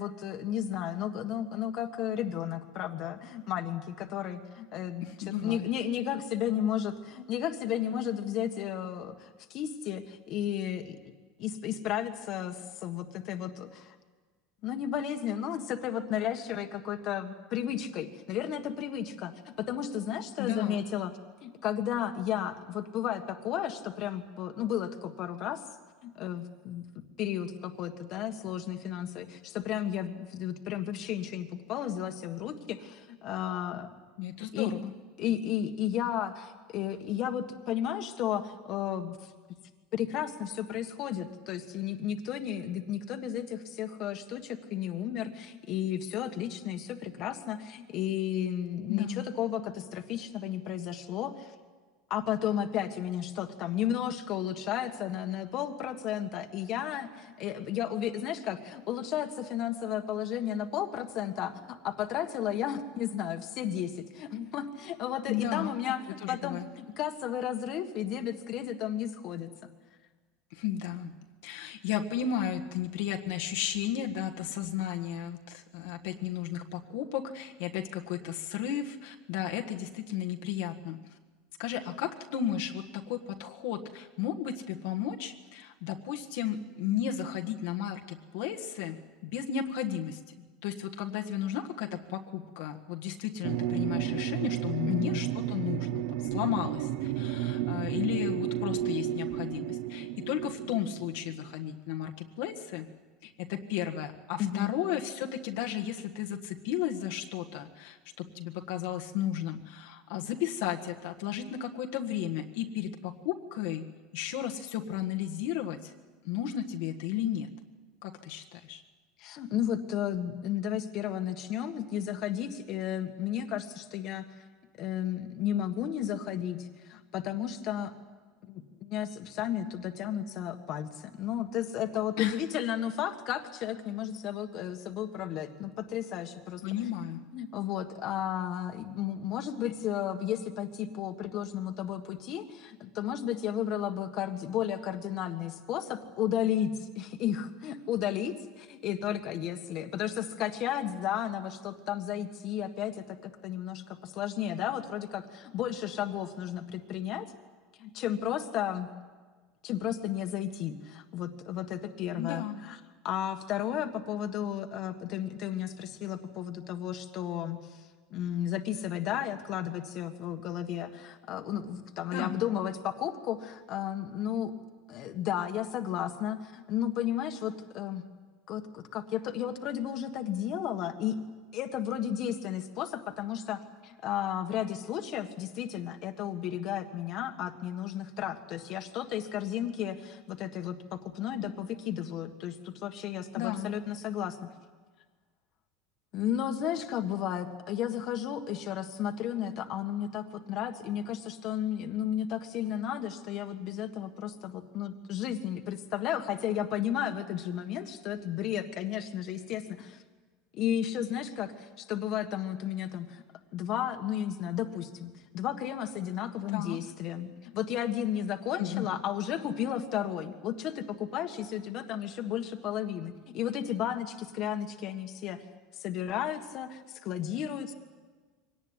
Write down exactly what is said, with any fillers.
Вот, э, не знаю, ну г ну ну как, э, ребенок, правда, маленький, который, э, чё-то ни Бывает. ни никак себя не может никак себя не может взять, э, в кисти и и сп и справиться с вот этой вот, ну, не болезнью, но вот с этой вот навязчивой какой-то привычкой. Наверное, это привычка. Потому что, знаешь, что я Да. заметила? Когда я вот бывает такое, что прям, п ну, было такое пару раз, э, в в период в какой-то, да, сложный финансовый, что прям я в вот прям вообще ничего не покупала, взяла себя в руки. А, И это и здорово. и и и я, э, и я вот понимаю, что, э, прекрасно всё происходит. То есть ни никто не г никто без этих всех, э, штучек не умер, и всё отлично, и всё прекрасно, и Да. ничего такого катастрофичного не произошло. А потом опять у меня что-то там немножко улучшается на на полпроцента, и я, э, я уве знаешь как, улучшается финансовое положение на полпроцента, а потратила я, не знаю, все десять. Вот вот и там у Да, меня такое тоже потом бывает. кассовый разрыв, и дебет с кредитом не сходится. Да. Я понимаю это неприятное ощущение, да, от осознания вот, э, опять ненужных покупок и опять какой-то срыв. Да, это действительно неприятно. Скажи, а как ты думаешь, вот такой подход мог бы тебе помочь, допустим, не заходить на маркетплейсы без необходимости? То есть вот когда тебе нужна какая-то покупка, вот действительно ты принимаешь решение, что мне что-то нужно, там, сломалось, э, или вот просто есть необходимость. И только в том случае заходить на маркетплейсы. Это первое. А Мгм. второе, всё-таки даже если ты зацепилась за что-то, что тебе показалось нужным, а, записать это, отложить на какое-то время и перед покупкой еще раз всё проанализировать, нужно тебе это или нет. Как ты считаешь? Ну вот, э, давай с первого начнем. Не заходить. Э, мне кажется, что я, э, не могу не заходить, потому что у меня с сами туда тянутся пальцы. Ну, ты с это вот удивительно, но факт, как человек не может собой э, собой управлять. Ну, потрясающе просто. Понимаю. Вот, а, м может быть, э, если пойти по предложенному тобой пути, то, может быть, я выбрала бы карди более кардинальный способ удалить их, удалить, и только если потому что скачать заново, что-то там зайти, опять это как-то немножко посложнее, да? Вот вроде как больше шагов нужно предпринять, чем просто чем просто не зайти. Вот вот это первое. Да. А второе по поводу, э, ты м ты у меня спросила по поводу того, что, м, записывать, да, и откладывать в голове, э, ну, в там или Да. обдумывать покупку. Э, ну, э, да, я согласна. Ну, понимаешь, вот, э, вот вот как, я то я вот вроде бы уже так делала, и это вроде действенный способ, потому что, а, в ряде случаев действительно это уберегает меня от ненужных трат. То есть я что-то из корзинки вот этой вот покупной, да, повыкидываю. То есть тут вообще я с тобой Да. абсолютно согласна. Но знаешь, как бывает? Я захожу, еще раз смотрю на это, а оно мне так вот нравится, и мне кажется, что он мне ну, мне так сильно надо, что я вот без этого просто вот, ну, жизни не представляю. Хотя я понимаю в этот же момент, что это бред, конечно же, естественно. И еще знаешь как, что бывает там вот у меня там два, ну, я не знаю, допустим, два крема с одинаковым Так. действием. Вот я один не закончила, Мгм. а уже купила второй. Вот чё ты покупаешь, если у тебя там еще больше половины? И вот эти баночки, скляночки, они все собираются, складируются.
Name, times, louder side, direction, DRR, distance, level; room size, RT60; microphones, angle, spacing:
voice 1, 0.0-11.0 11.4-13.9 14.6-21.1 21.4-25.6 26.0-26.8 27.2-33.9 34.5-34.7 35.2-39.3 39.9-51.5 52.1-69.5 94.9-95.2 104.4-104.7 119.2-124.2 124.8-127.9 128.4-136.6 137.3-157.3 157.8-158.9 159.6-162.8 163.0-174.5 174.9-178.0 178.5-181.2 181.5-194.5 196.1-210.0 210.5-213.2 213.5-225.4 225.7-227.7, left 10 dB, 45° left, 6 dB, 1.6 m, -33 dB
voice 2, 5.0-5.7 20.4-20.8 34.2-34.9 35.3-35.4 48.9-49.2 65.3-65.7 66.2-66.7 70.5-71.1 71.4-81.0 81.6-102.9 103.2-115.9 116.2-117.5 118.0-118.8 132.2-132.4 136.6-137.2 162.2-162.6 172.1-172.4 193.3-193.7 216.5-216.8 218.6-218.9, left 10 dB, 75° left, 2 dB, 1.6 m, -34 dB
sound 1, 93.4-101.6, right 13 dB, 65° right, 0.8 m, -32 dB
23.5 x 18.0 x 9.7 m, 1.4 s
supercardioid pair, 145°, 0 cm